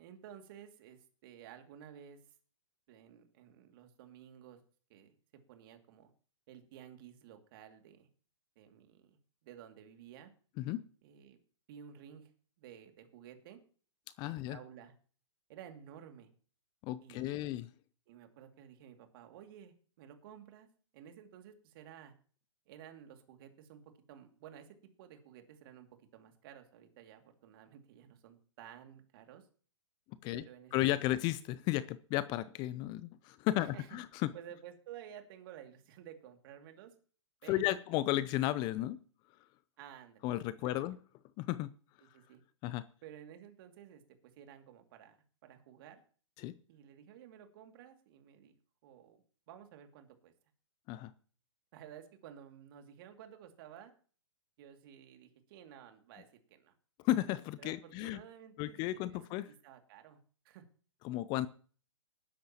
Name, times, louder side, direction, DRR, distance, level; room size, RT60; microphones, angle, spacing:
voice 1, 0.0-2.2 2.9-4.6 4.9-5.2 5.5-6.1 6.5-8.1 8.6-10.3 11.0-11.4 11.7-12.3 12.6-13.6 14.2-14.9 15.5-16.3 17.0-17.6 18.1-20.7 20.9-22.1 22.7-23.8 24.1-29.5 30.3-30.9 33.6-34.0 34.3-36.9 37.4-37.8 39.8-41.0 42.0-42.4 43.0-44.0 44.4-46.0 46.7-48.5 48.8-50.3 51.7-53.9 54.6-56.7 57.6-60.2 60.4-60.7, right 9 dB, 45° right, 5 dB, 2.4 m, -54 dB
voice 2, 14.2-14.6 16.8-17.7 30.2-30.4 30.7-34.3 37.5-39.0 40.2-41.0 41.4-41.7 42.6-42.8 46.4-46.6 50.9-51.1 57.0-58.2 58.6-59.5 61.0-61.5, left 15 dB, 25° left, 16 dB, 0.5 m, -34 dB
19.5 x 10.0 x 3.0 m, 0.42 s
hypercardioid pair, 125°, 16 cm